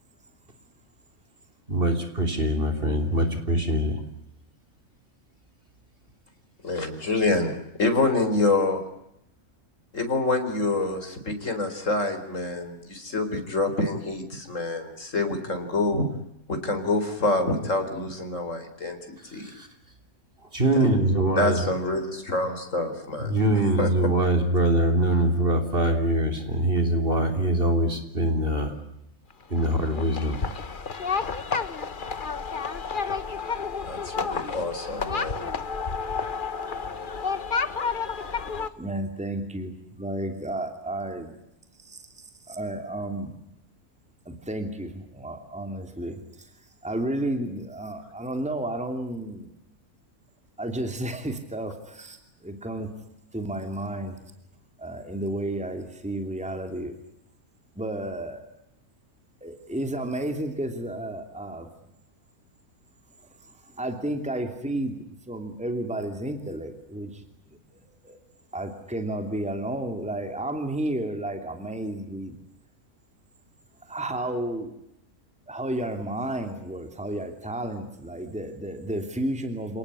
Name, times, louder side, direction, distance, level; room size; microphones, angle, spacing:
voice 1, 1.7-4.0 19.4-19.7 20.5-21.7 23.2-28.7 29.5-30.4, right 1 dB, 40° right, 3.7 m, -23 dB
voice 2, 6.6-7.5 7.8-8.8 9.9-16.0 16.5-19.0 19.3-19.5 21.3-23.3 23.8-23.9 33.8-35.5, left 2 dB, 60° left, 4.6 m, -26 dB
sound 1, 29.6-38.7, left 5 dB, 35° left, 1.2 m, -30 dB
voice 3, 38.8-41.4 41.8-43.4 44.2-46.5 46.8-49.5 50.6-52.2 52.4-52.9 53.3-54.2 54.8-57.0 57.8-58.4 59.4-61.7 63.7-67.2 67.5-67.6 68.0-68.2 68.5-72.4 73.8-74.8 75.5-79.8, right 1 dB, 5° right, 2.9 m, -32 dB
29.0 x 19.0 x 9.8 m
omnidirectional pair, 1.5 m